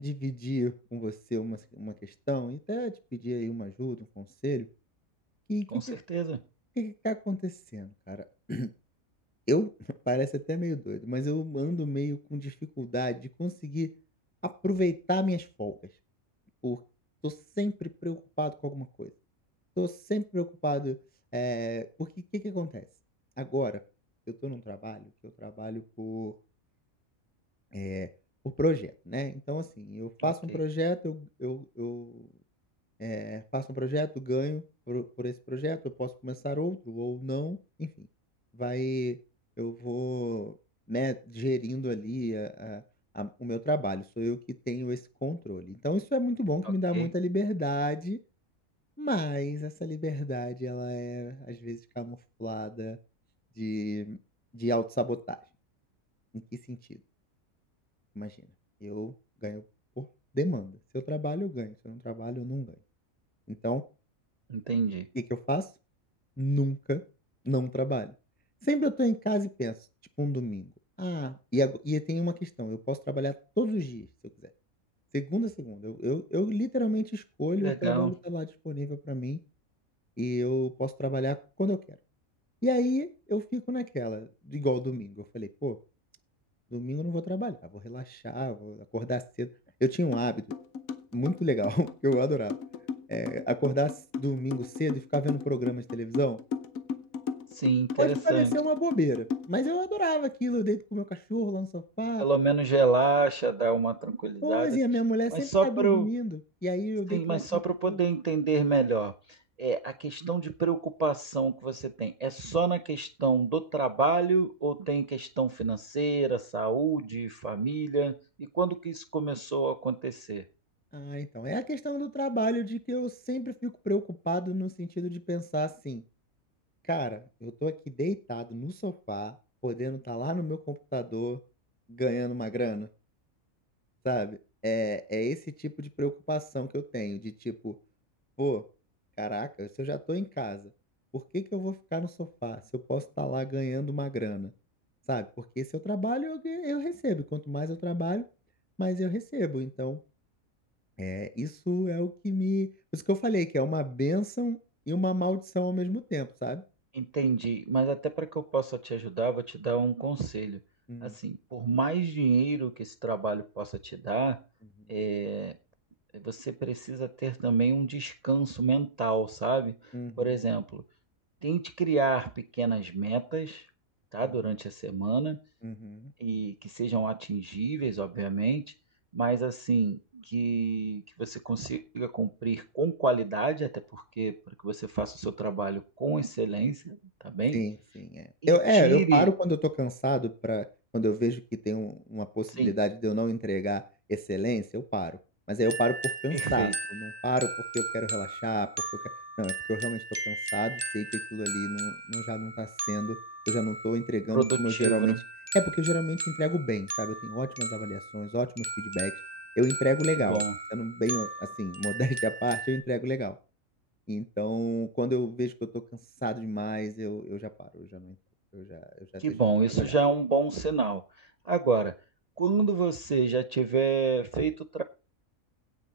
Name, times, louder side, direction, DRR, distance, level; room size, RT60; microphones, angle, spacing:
voice 1, 0.0-4.7 5.5-6.0 6.8-8.7 9.5-9.7 10.1-13.9 14.4-15.7 16.6-16.8 17.2-19.1 19.8-21.0 21.3-22.1 22.3-22.8 23.4-23.8 24.4-25.0 25.4-26.3 27.7-28.1 28.6-32.3 33.0-37.9 38.5-39.2 39.6-40.5 40.9-42.8 43.1-44.4 44.7-48.2 49.0-53.0 53.6-54.2 54.5-55.4 56.3-56.4 56.7-56.8 58.2-58.3 58.8-59.1 59.4-59.6 60.0-60.1 60.3-62.7 63.5-63.8 65.1-65.7 66.4-67.0 67.4-68.1 68.6-69.7 70.2-70.7 71.0-74.1 75.1-79.4 80.2-81.8 82.6-85.8 86.7-89.5 89.8-90.4 91.1-92.6 93.1-96.4 98.0-102.2 104.4-108.0 120.9-126.0 126.9-129.3 129.6-131.4 131.9-132.9 134.0-134.4 134.6-137.7 138.4-138.6 139.2-140.7 141.1-142.6 142.9-144.5 145.1-145.3 145.6-148.2 148.8-150.0 151.0-154.6 154.9-156.6 160.9-161.2 169.9-170.4 174.4-174.5 175.6-176.1 187.5-190.6 190.9-193.8 194.1-195.2 195.5-198.7 199.4-203.2 203.5-205.1 205.5-209.1 209.6-210.4 210.7-213.4 214.1-215.7 216.2-218.1 218.5-218.8 219.1-219.2 219.7-219.9, equal, 15° left, 12 dB, 0.3 m, -31 dB
voice 2, 5.7-6.4 30.2-30.6 46.9-47.1 64.5-65.1 77.6-78.1 97.5-98.5 102.2-104.8 105.3-106.1 107.1-120.4 156.9-160.6 161.0-164.4 164.9-165.5 166.1-170.8 171.4-173.7 174.1-175.4 176.2-178.6 179.1-184.3 184.6-187.0 187.2-187.6 188.4-189.3 192.6-192.7 196.3-196.7 204.3-205.2 210.2-210.5 219.2-221.9 222.4-224.8, right 4 dB, 45° right, 10 dB, 0.5 m, -28 dB
sound 1, 90.1-90.2 90.5-99.7, left 6 dB, 75° left, 1.4 m, -35 dB
sound 2, 195.6-212.8, right 3 dB, 20° right, 1.0 m, -36 dB
16.5 x 6.0 x 4.1 m, 0.31 s
omnidirectional pair, 1.5 m